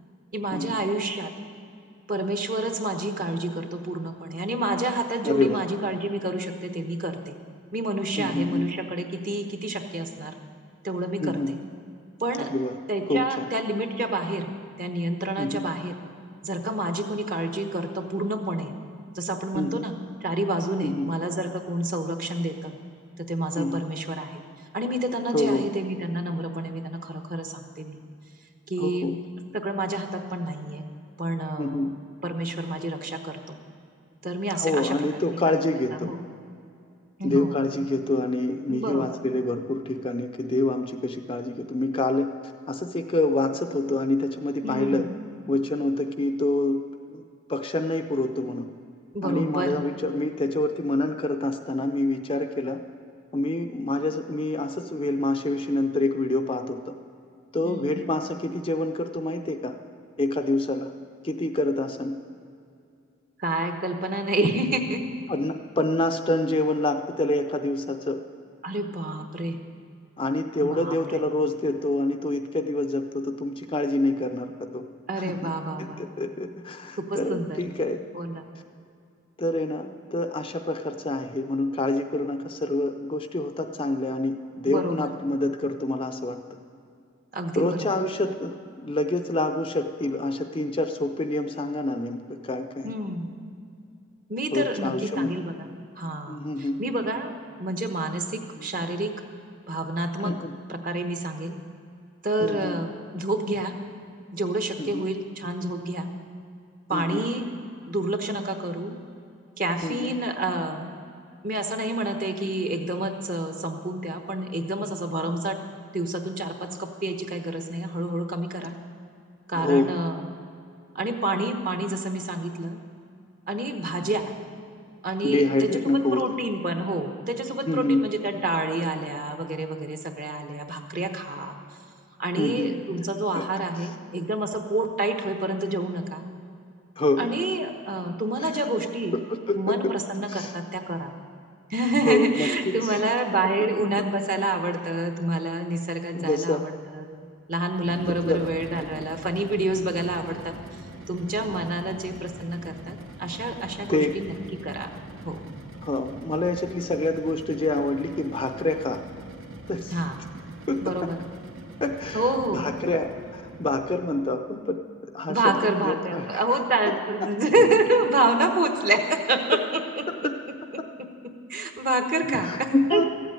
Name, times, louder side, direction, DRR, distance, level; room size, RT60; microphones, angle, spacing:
voice 1, 0.3-1.3 2.1-7.3 7.7-10.3 10.8-11.6 12.2-12.5 12.9-14.5 14.8-15.9 16.4-18.7 19.1-19.9 20.2-22.7 23.3-24.4 24.7-28.0 28.7-29.2 29.5-30.9 31.2-31.9 32.2-33.6 34.2-34.9 35.5-35.6 35.9-36.2 37.2-37.6 38.7-39.2 44.6-45.1 49.1-49.8 57.6-58.1 63.4-65.0 68.6-69.6 70.6-71.2 75.1-76.1 76.9-77.6 78.1-78.4 84.6-85.1 87.3-87.9 92.8-93.4 94.3-99.1 99.7-100.3 100.7-101.5 102.2-103.7 104.3-106.1 106.9-107.5 107.9-109.0 109.6-110.9 111.4-115.6 115.9-118.7 119.5-120.2 120.9-122.8 123.5-124.2 125.0-131.6 132.2-136.3 137.2-139.1 139.5-141.1 141.7-150.5 151.1-154.3 154.6-154.9 155.2-155.4 159.9-160.2 160.8-161.2 162.1-162.6 165.3-170.3 171.5-173.0, right 1 dB, 40° right, 5 dB, 1.1 m, -28 dB
voice 2, 5.2-5.6 8.2-8.7 11.2-11.5 12.4-12.8 13.1-13.5 15.4-15.7 19.5-19.9 20.8-21.1 23.6-23.8 25.3-25.7 28.8-29.1 31.6-31.9 34.5-36.1 37.2-42.3 42.7-45.1 45.5-46.8 47.1-47.2 47.5-48.7 49.2-52.8 53.3-57.0 57.5-59.8 60.2-60.9 61.2-62.2 65.3-68.2 70.2-74.8 75.2-75.5 75.8-78.0 79.4-86.4 87.6-92.9 94.5-95.3 96.3-96.8 100.2-100.5 102.4-102.8 104.8-105.0 106.9-107.3 109.8-110.1 118.6-118.7 119.5-119.9 125.2-126.4 127.7-128.0 132.4-132.7 133.4-133.5 133.8-133.9 137.0-137.3 138.4-138.6 139.1-139.9 140.3-140.6 142.0-143.0 146.1-146.6 148.2-148.4 153.9-154.2 155.8-159.0 159.7-160.0 160.7-161.1 161.8-164.8 165.1-165.6 165.8-166.4 167.2-167.3 170.1-170.4 170.8-170.9 172.3-173.0, left 2 dB, 25° left, 6 dB, 0.5 m, -27 dB
sound 1, 147.7-164.1, right 1 dB, 80° right, 1.2 m, -42 dB
14.5 x 8.2 x 9.0 m, 2.4 s
head